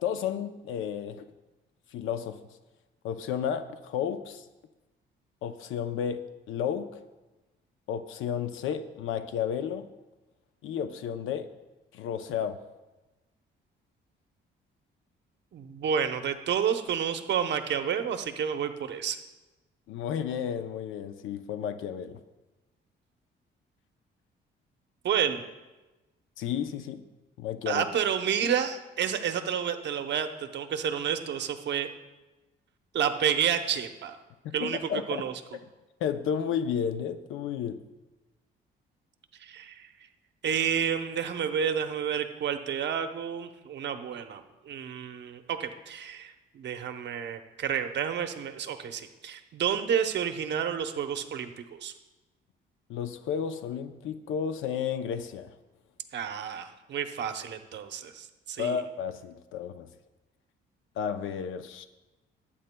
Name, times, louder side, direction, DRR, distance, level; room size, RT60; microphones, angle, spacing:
voice 1, 0.0-1.2 1.9-2.4 3.0-4.5 5.4-7.0 7.9-9.9 10.6-11.5 11.9-12.6 19.9-22.2 26.4-27.0 27.4-27.9 34.6-35.2 36.0-37.8 52.9-55.6 58.6-59.9 61.0-61.9, left 8 dB, 85° left, 9 dB, 0.6 m, -32 dB
voice 2, 15.5-19.2 25.0-25.4 27.7-31.9 32.9-34.2 34.5-35.3 39.4-39.9 40.4-51.9 56.1-58.8, right 8 dB, 65° right, 7 dB, 0.8 m, -30 dB
19.5 x 8.8 x 2.2 m, 1.1 s
cardioid pair, 90°, 20 cm